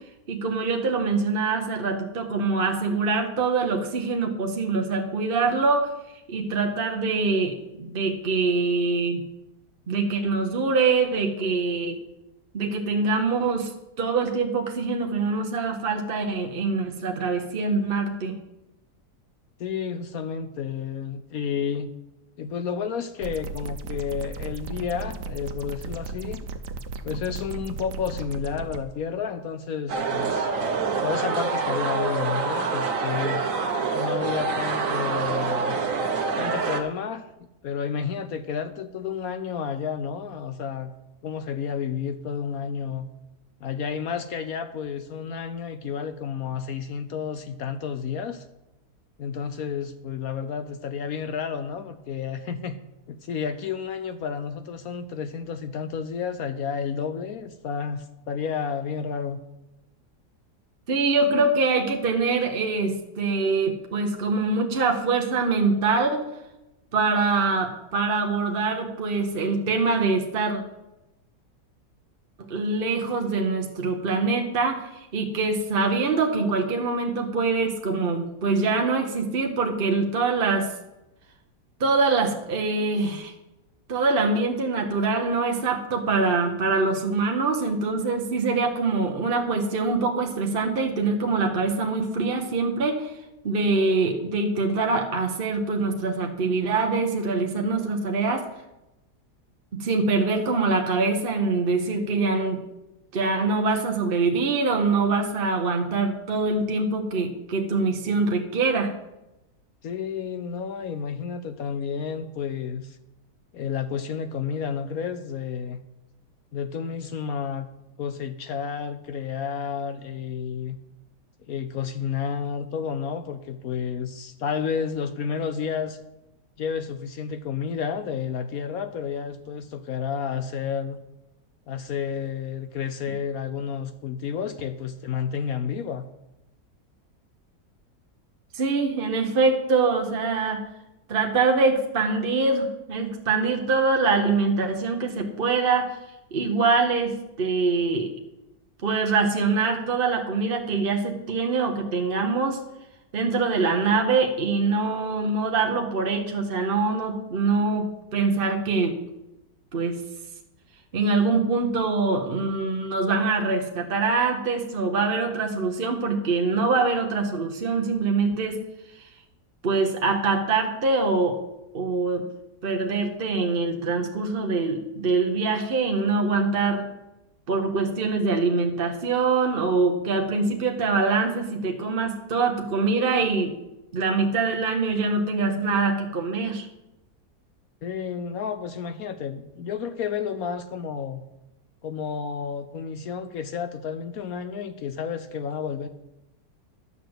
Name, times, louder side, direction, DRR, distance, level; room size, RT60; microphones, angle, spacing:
voice 1, 0.3-5.9 6.3-9.2 9.9-12.0 12.5-13.7 14.0-18.3 60.9-66.2 66.9-70.6 72.5-80.7 81.8-83.3 83.9-93.1 93.4-98.5 99.7-102.6 103.1-108.9 138.5-140.6 141.1-145.9 146.3-148.1 148.8-152.6 153.1-159.0 159.7-160.0 160.9-168.6 169.0-169.1 169.6-171.4 171.7-172.2 172.6-176.8 177.5-183.5 183.9-186.7, right 4 dB, 40° right, 3 dB, 1.1 m, -24 dB
voice 2, 19.6-21.9 22.4-26.4 27.0-30.5 31.0-33.5 33.9-35.8 36.4-37.3 37.6-40.9 41.2-43.1 43.6-48.4 49.2-52.8 53.1-59.4 109.8-113.0 113.5-115.8 116.5-117.7 118.0-120.8 121.5-126.0 126.6-131.0 131.7-136.1 187.8-191.2 191.8-195.9, left 7 dB, 65° left, 10 dB, 1.1 m, -31 dB
sound 1, 23.2-28.8, right 3 dB, 80° right, 1.4 m, -35 dB
sound 2, 29.9-36.8, right 5 dB, 55° right, 1.4 m, -26 dB
11.0 x 6.7 x 7.8 m, 0.94 s
omnidirectional pair, 1.8 m